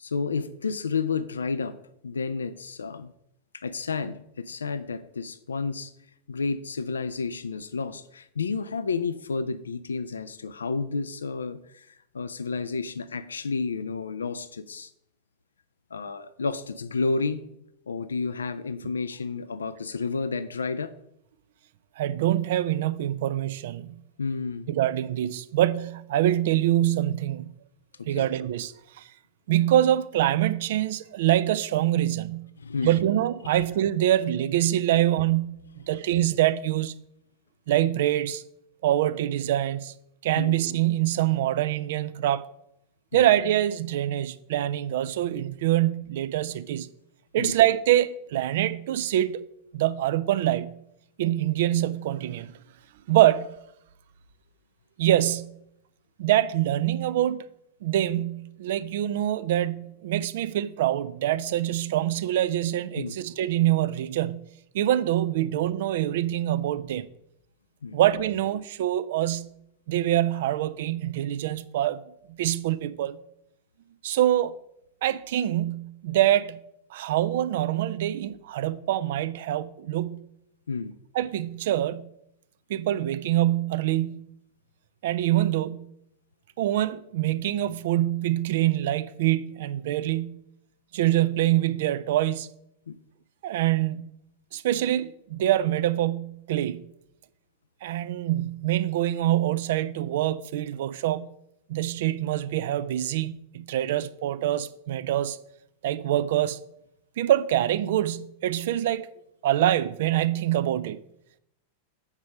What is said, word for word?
So if this river dried up, then it's uh, it's sad. It's sad that this once great civilization is lost. Do you have any further details as to how this uh, uh, civilization actually, you know, lost its uh, lost its glory, or do you have information about this river that dried up? I don't have enough information Hmm. regarding this, but I will tell you something Okay. regarding this. Because of climate change, like a strong reason. But you know, I feel their legacy live on the things that use like braids, poverty designs can be seen in some modern Indian craft. Their idea is drainage planning also influenced later cities. It's like they planned to set the urban life in Indian subcontinent. But yes, that learning about them, like you know, that makes me feel proud that such a strong civilization existed in our region, even though we don't know everything about them. What we know show us they were hardworking, intelligent, pa- peaceful people. So I think that how a normal day in Harappa might have looked. Hmm. I pictured people waking up early, and even though women making a food with grain like wheat and barley, children playing with their toys, and especially they are made up of clay, and men going out outside to work, field, workshop. The street must be have busy with traders, porters, meters, like workers, people carrying goods. It feels like alive when I think about it.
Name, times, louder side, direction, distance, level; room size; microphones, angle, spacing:
voice 1, 0.0-1.8 2.0-3.1 3.5-5.9 6.3-14.9 15.9-17.4 17.9-20.9 24.2-24.7 28.0-28.3 32.6-32.9 33.4-33.6 40.4-40.6 43.1-43.3 47.4-47.5 63.0-63.2 67.8-68.0 80.7-80.9 92.9-93.0, left 4 dB, 70° left, 0.4 m, -31 dB
voice 2, 22.0-24.0 24.7-27.5 28.1-29.0 29.5-32.5 32.8-35.6 35.9-36.9 37.7-38.4 38.8-39.9 40.2-42.5 43.1-46.9 47.3-49.5 49.7-50.8 51.2-52.6 53.1-53.5 55.0-55.5 56.2-57.5 57.8-64.4 64.7-67.1 67.9-69.5 69.9-72.0 72.3-73.2 74.0-74.6 75.0-76.6 76.9-80.2 81.1-82.1 82.7-84.3 85.0-85.9 86.6-90.4 90.9-92.5 93.4-94.1 94.5-96.9 97.8-101.3 101.7-105.4 105.8-106.6 107.2-109.1 109.4-111.0, right 13 dB, 55° right, 0.4 m, -25 dB
7.3 x 5.1 x 6.2 m
figure-of-eight pair, 90°, 0 cm